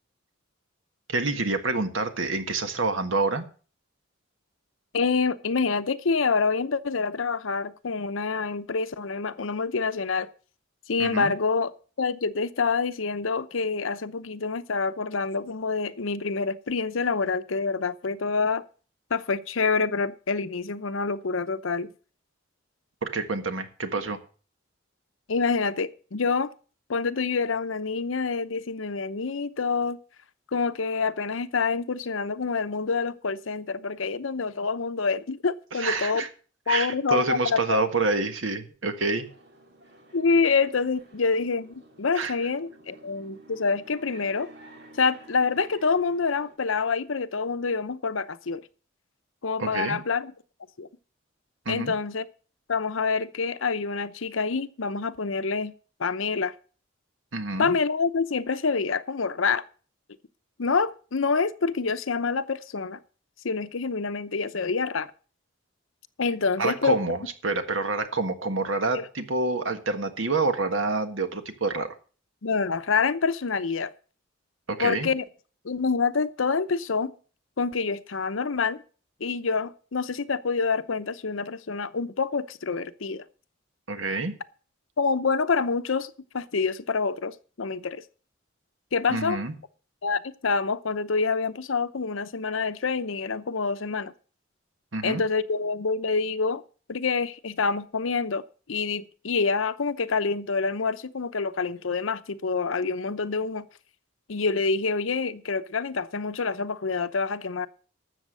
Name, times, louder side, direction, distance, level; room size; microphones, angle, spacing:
voice 1, 1.1-3.5 11.0-11.3 23.0-24.2 35.7-36.3 36.7-39.3 42.1-42.3 49.6-50.0 51.6-51.9 57.3-57.8 66.6-67.2 67.4-71.9 74.7-75.1 83.9-84.3 89.1-89.5 94.9-95.2, right 3 dB, 75° right, 1.5 m, -27 dB
voice 2, 4.9-10.3 10.9-11.7 12.0-18.6 19.1-21.9 25.3-26.5 26.9-30.0 30.5-36.2 36.7-37.8 40.1-44.5 45.0-48.6 49.4-50.3 50.8-50.9 51.7-52.3 52.7-56.5 57.6-59.6 60.6-63.0 63.4-65.1 66.2-67.0 68.9-69.0 72.4-73.9 74.8-75.2 75.6-77.1 77.6-78.8 79.2-83.2 85.0-88.0 88.9-89.4 90.0-94.1 95.0-96.6 96.9-98.4 98.7-103.7 104.3-107.7, left 4 dB, 85° left, 0.8 m, -27 dB
sound 1, 38.8-46.6, right 1 dB, 60° right, 2.4 m, -52 dB
13.0 x 7.3 x 6.2 m
head